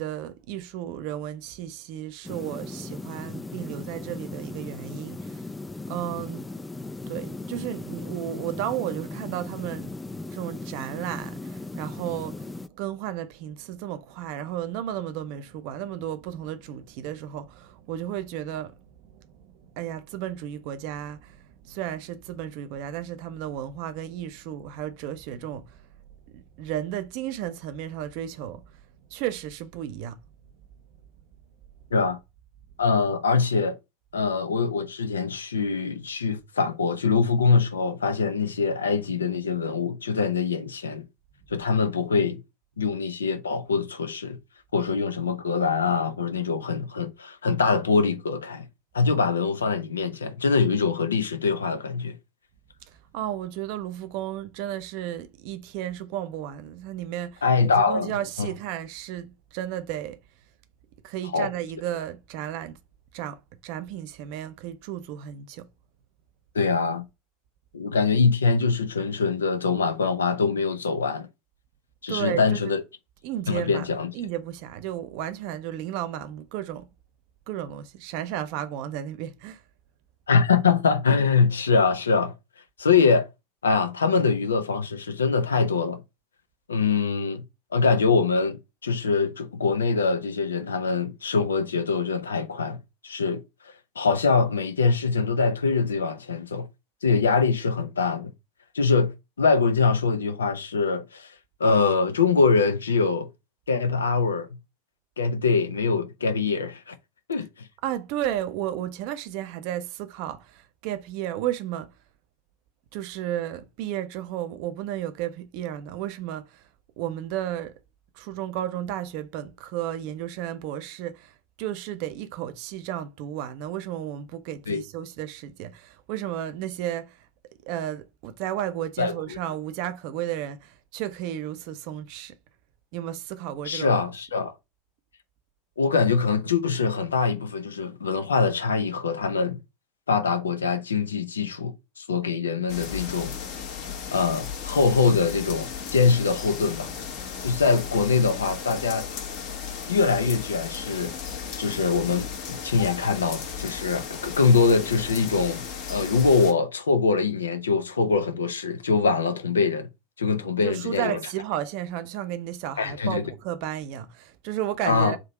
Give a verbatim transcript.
的艺术人文气息是我喜欢并留在这里的一个原因。嗯，对，就是我我当我就是看到他们这种展览，然后更换的频次这么快，然后有那么那么多美术馆，那么多不同的主题的时候，我就会觉得，哎呀，资本主义国家虽然是资本主义国家，但是他们的文化跟艺术还有哲学这种人的精神层面上的追求确实是不一样。是啊，呃，而且呃，我我之前去去法国去卢浮宫的时候，发现那些埃及的那些文物就在你的眼前，就他们不会用那些保护的措施，或者说用什么隔栏啊，或者那种很很很大的玻璃隔开，他就把文物放在你面前，真的有一种和历史对话的感觉。哦，我觉得卢浮宫真的是一天是逛不完的，它里面有些太大了，东西要细嗯，看，是真的得可以站在好，一个展览展展品前面可以驻足很久。对呀，我感觉一天就是纯纯的走马观花都没有走完，只是对，就是单纯的应听了遍接满应讲解。接不暇，就完全就琳琅满目，各种各种东西闪闪发光在那边。是啊，是啊，所以，哎呀，他们的娱乐方式是真的太多了。嗯，我感觉我们就是中国内的这些人，他们生活节奏真的太快了，就是好像每一件事情都在推着自己往前走，这个压力是很大的。就是外国人经常说的一句话是，呃，中国人只有 gap hour、gap day，没有 gap year。哎，对，我我前段时间还在思考 gap year 为什么就是毕业之后我不能有 gap year 呢？为什么我们的初中、高中、大学、本科、研究生、博士就是得一口气这样读完呢？为什么我们不给自己对，休息的时间？为什么那些呃我在外国街头外国。上无家可归的人却可以如此松弛？你有没有思考过这个是啊，问题？是啊，我感觉可能就是很大一部分就是文化的差异和他们发达国家经济基础所给人们的那种呃厚厚的这种坚实的后盾吧。就是在国内的话，大家越来越卷是，就是我们亲眼看到的，就是更多的就是一种呃，如果我错过了一年，就错过了很多事，就晚了同辈人，就跟同辈就人之输在了起间有差。跑线上，就像给你的小哎，孩对对对，报补课班一样。就是我感啊，觉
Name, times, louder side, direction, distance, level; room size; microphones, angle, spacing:
voice 1, 0.0-5.4 5.9-6.5 7.1-10.0 10.3-12.5 12.7-18.7 19.7-25.7 26.3-28.6 29.1-30.2 53.1-60.2 61.0-62.8 63.1-65.7 72.1-72.8 73.2-73.9 74.1-76.9 77.5-79.6 107.8-111.9 112.9-116.6 117.0-117.7 118.2-121.3 121.6-127.2 127.7-132.3 132.9-134.3 160.6-165.2, right 11 dB, 55° right, 0.5 m, -33 dB
sound 1, 2.2-12.7, left 2 dB, 15° left, 0.3 m, -37 dB
voice 2, 32.8-33.8 34.1-41.1 41.5-42.4 42.8-44.4 44.7-48.6 48.9-52.2 57.4-58.1 58.4-58.5 61.3-61.5 66.5-67.0 67.7-71.3 72.0-72.8 73.5-74.1 80.3-82.3 82.8-83.3 83.6-86.0 86.7-87.4 87.7-92.8 93.0-93.4 94.0-96.7 97.0-98.3 98.7-101.3 101.6-103.3 103.7-104.5 105.2-106.9 107.3-107.7 124.7-124.8 129.0-129.4 133.6-134.5 135.8-139.6 140.1-143.3 144.1-146.9 147.4-149.1 149.9-151.1 151.6-155.6 155.9-159.9 160.2-161.2 162.8-163.3 164.9-165.2, left 4 dB, 80° left, 0.6 m, -23 dB
sound 2, 142.7-156.5, left 7 dB, 60° left, 1.2 m, -36 dB
3.7 x 2.7 x 4.3 m
figure-of-eight pair, 75°, 0 cm